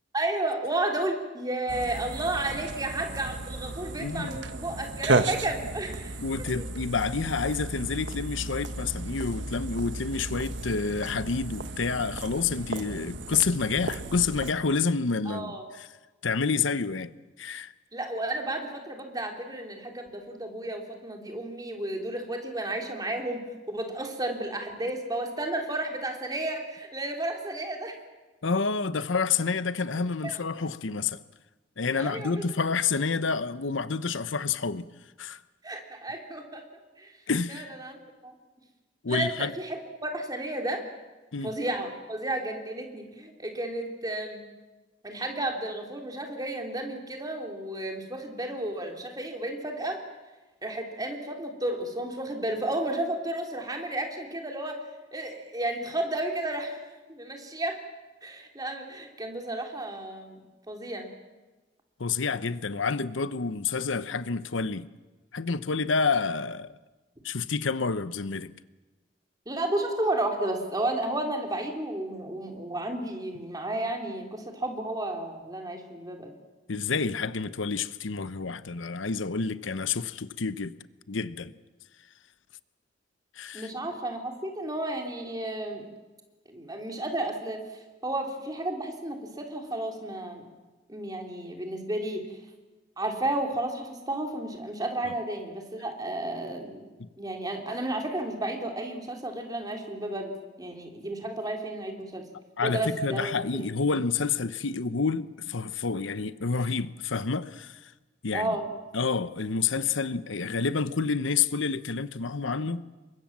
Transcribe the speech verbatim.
أيوه، وأقعد أقول يا الله عليك يا حاج عبد الغفور بيطلع من بُقّك كلام نكد. وتبقي بعديها عايزة تنزلي تلمّي شوية مسامير وتلم وتلمّي شوية آه، حديد وبتاع، خلاص أنتِ قصة نجاح، قصة نجاح ولازم م م آه. تعملي زيه يعني. لأ، وأنا بعد فترة بابدأ أعتبر إن الحاج عبد الغفور ده أبويا وفاطمة دي أمي ودول إخواتي وأنا عايشة معاهم وباتأثّر بالأحداث بقى واستنى الفرح بتاع ثانية، لإن فرح ثانية ده آه، ده فرح ثانية ده كان أهم من فرح أختي مثلًا، يعني أنا حضرت أيوه فرح ثانية ده وما حضرتش أفراح أصحابي. أيوه فعلًا عندك حق. لا، لا، لأ، والحاج في حتّة في فرح ثانية ده إمم، فظيعة، فظيعة جننتني. كانت آمم، الحاج عبد الغفور مش عارفة جاي يندمج كده ومش واخد باله والّا مش عارفة إيه، وبعدين فجأة راحت قامت فاطمة بترقص وهو مش واخد باله، فأول ما شافها بترقص راح عامل reaction كده اللي هو آآ، يعني اتخض أوي كده راح ممشّيها. لأ، كان بصراحة فظيع. فظيع جدًا، وعندِك برضه مسلسل الحاج متولي، الحاج متولي ده شُفتيه كام مرّة بذمتِك؟ لأ، ده شُفته مرّة واحدة بس، هو أنا هو أنا اللي باعيده و و وعندي معاه يعني قصة حُب، هو لا أنا أعيش في جلباب أبي. إزاي الحاج متولي شُفتيه مرّة واحدة؟ ده أنا عايز أقول لِك أنا شُفته كتير جدًا، جدًا. مش عارفة، أنا حسّيت إن هو يعني م مش قادرة أصل هو في حاجات باحس إن قصتها خلاص ما م يعني بالنسبة لي عارفاها وخلاص حفظتها، فمش مش قادرة أعيدها تاني، بس لأ آآ، يعني أنا أنا من على فكرة مش باعيد أي مسلسل غير اللي أنا عايش في جلباب أبي، يعني دي مش حاجة طبيعية فيّا إن أنا أعيد مسلسل، هو على ده بس فكرة اللي ده أنا ممكن حقيقي، هو المسلسل فيه قبول ف ف يعني رهيب، فاهمة؟ يعني آه، آه، المسلسل غالبًا كل الناس كل اللي اتكلمت معاهم عنه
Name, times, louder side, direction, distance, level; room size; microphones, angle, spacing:
voice 1, 0.1-6.2 15.3-15.6 17.9-28.0 30.2-30.4 32.0-32.6 35.6-36.6 37.0-37.1 37.5-38.0 38.2-38.3 39.1-40.9 41.4-44.4 45.0-50.0 50.6-54.8 55.1-56.8 57.1-57.8 58.2-60.4 60.7-61.1 69.5-76.3 83.5-85.9 86.5-90.4 90.9-92.4 93.0-96.8 97.2-100.3 100.6-102.2 102.6-103.6 108.3-108.7, right 1 dB, 20° right, 3.5 m, -32 dB
sound 1, 1.7-14.5, right 2 dB, 65° right, 1.5 m, -34 dB
voice 2, 4.0-4.4 6.2-15.9 16.2-17.1 17.4-17.7 28.4-31.2 31.8-34.9 35.2-35.4 37.3-37.7 39.0-39.5 41.3-41.5 62.0-64.9 65.3-66.8 67.2-68.5 76.7-80.8 81.1-81.5 83.4-83.7 95.0-95.1 102.6-107.9 108.2-108.5 108.9-112.8, left 4 dB, 80° left, 0.9 m, -29 dB
28.5 x 23.5 x 7.4 m
head